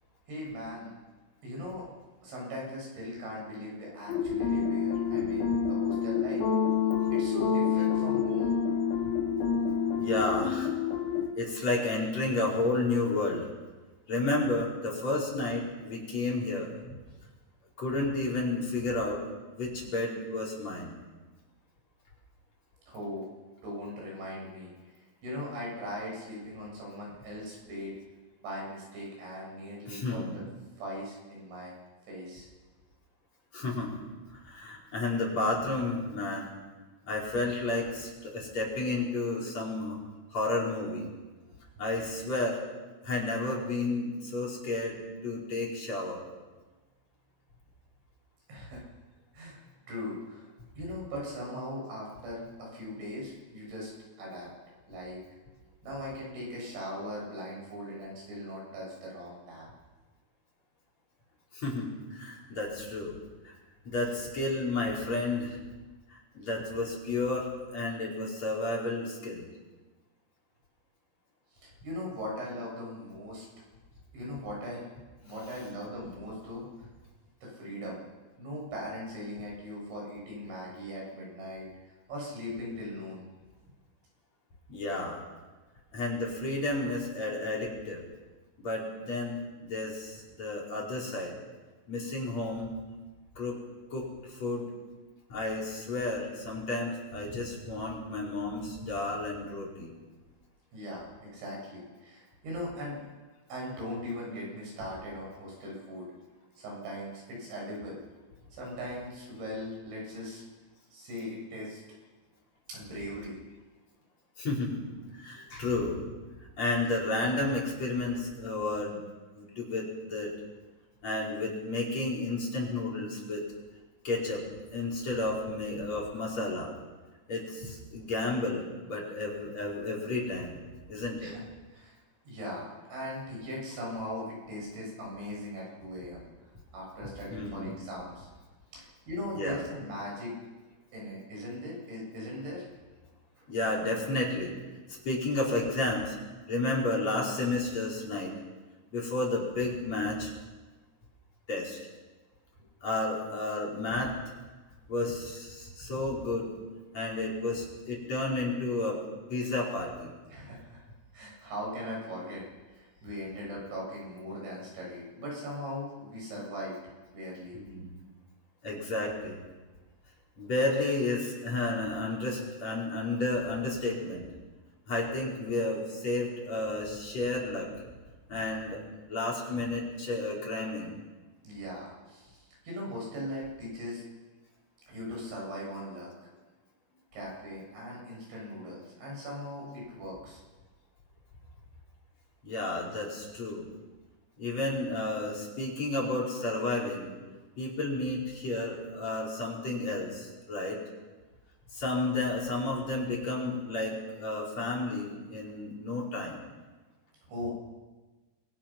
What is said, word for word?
Hey man, you know, sometimes I still can't believe we actually live here. I mean, the hostel life, it's so different from home. Yeah, it's like entering a whole new world. Remember the first night we came here, couldn't even figure out which bed was mine. Oh, don't remind me. You know, I tried sleeping on someone else's bed by mistake and nearly got the vice in my face. And the bathroom, man, I felt like st- stepping into some horror movie. I swear, I never been so scared to take shower. True. You know, but somehow after a few days, you just adapt. Like, now I can take a shower blindfolded and still not touch the wrong tap. That's true. That skill, my friend, that was pure and it was survival skill. You know what I love the most? You know what I what I love the most though? The freedom. No parents yelling at you for eating Maggie at midnight or sleeping till noon. Yeah, and the freedom is ad- addictive. But then there's the other side, missing home, cook- cooked food. I swear, sometimes I just want my mom's dal and roti. Yeah, exactly. You know, and and don't even get me started on hostel food. Sometimes it's edible. Sometimes, well, let's just say it tastes bravery. True. And the random experiments were to with that and with making instant noodles with ketchup instead of ma- of masala. It's gamble, but ev- ev- every time, isn't it? Yeah, and yet somehow it tastes amazing at two a m after studying for Mhm. exams. You know, there's a Yeah. magic in it, isn't it? Is, isn't there? Yeah, definitely. Speaking of exams, remember last semester's night before the big match test. Our, our math was so good and it was it turned into a pizza party. How can I forget? We ended up talking more than studied, but somehow we survived, barely. Exactly. Barely is an underst- an under, understatement. I think we have saved a share luck and last minute ch- uh, cramming. Yeah. You know, hostel life teaches you to survive on luck, caffeine, and instant noodles, and somehow it works. Yeah, that's true. Even uh, speaking about surviving, people meet here are something else, right? Some the, some of them become like a family in no time. Oh,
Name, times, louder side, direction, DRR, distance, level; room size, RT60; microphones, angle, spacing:
voice 1, 0.3-0.9 1.4-1.9 2.2-6.5 7.1-8.5 22.9-23.3 23.6-24.7 25.2-27.9 28.4-30.4 30.8-31.7 32.1-32.5 48.5-48.9 49.3-49.6 49.9-50.5 50.8-53.9 54.2-54.5 54.9-55.2 55.8-59.7 71.6-73.5 74.1-74.9 75.2-76.7 77.4-78.0 78.4-81.7 82.1-83.3 100.7-103.0 103.5-106.1 106.6-108.0 108.5-110.4 110.9-111.8 112.7-113.4 131.2-131.4 131.7-132.0 132.3-136.3 136.7-138.3 138.7-140.4 140.9-142.7 143.4-143.5 160.3-160.9 161.1-166.8 167.1-167.6 181.4-184.0 184.9-186.3 187.1-190.4 197.2-197.4 207.2-207.5, left 1 dB, 60° right, -2 dB, 9.9 m, -39 dB
sound 1, 4.1-11.3, left 7 dB, 85° left, 4.5 m, -28 dB
voice 2, 10.0-10.7 11.4-13.5 14.1-16.7 17.8-19.2 19.5-21.0 29.9-30.4 33.5-34.0 34.3-36.5 37.1-40.0 40.3-41.1 41.8-42.6 43.0-45.0 45.2-46.2 61.5-63.2 63.4-63.6 63.9-65.6 66.1-69.5 84.7-85.2 85.9-88.0 88.6-91.4 91.9-92.7 93.4-93.6 93.9-94.7 95.3-99.9 114.4-114.8 115.2-116.0 116.6-119.0 119.3-120.3 121.0-123.4 124.0-124.5 124.7-126.7 127.3-130.6 130.9-131.3 137.3-137.7 139.4-139.6 143.5-144.5 145.1-146.2 146.5-148.3 148.9-150.3 151.5-151.9 152.8-154.1 154.9-156.5 156.9-159.0 159.3-160.1 167.5-167.9 168.6-169.4 170.4-174.2 174.9-177.7 178.3-178.8 179.1-181.0 192.4-193.7 194.4-197.1 197.6-200.8 201.7-206.4, left 2 dB, 35° left, -3 dB, 5.2 m, -32 dB
27.5 x 22.0 x 6.0 m, 1.3 s
omnidirectional pair, 6.0 m